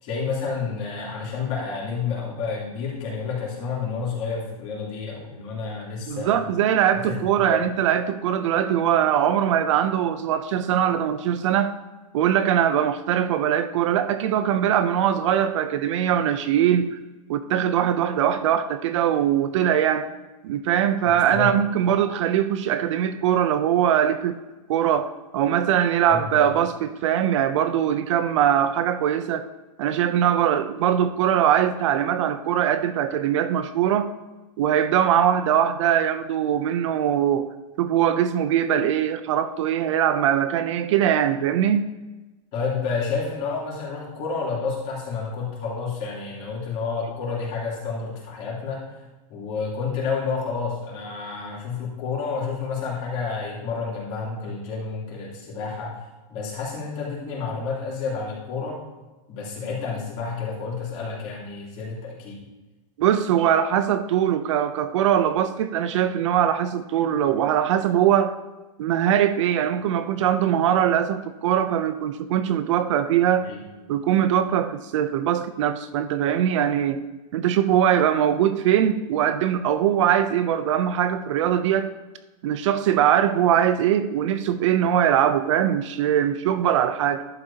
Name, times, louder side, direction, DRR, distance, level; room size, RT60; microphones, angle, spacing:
voice 1, 0.0-6.5 7.0-7.6 21.0-21.5 26.1-26.5 42.5-48.8 49.3-55.9 56.3-58.8 59.3-62.4 73.4-73.6, left 5 dB, 35° left, -4 dB, 3.0 m, -30 dB
voice 2, 6.1-11.7 12.1-17.0 17.3-20.1 20.4-24.4 24.7-29.5 29.8-34.1 34.6-37.5 37.8-41.9 63.0-68.4 68.8-73.5 73.9-77.0 77.3-81.9 82.4-87.3, right 10 dB, 55° right, 10 dB, 0.5 m, -21 dB
11.5 x 8.0 x 2.8 m, 1.1 s
supercardioid pair, 155°, 19 cm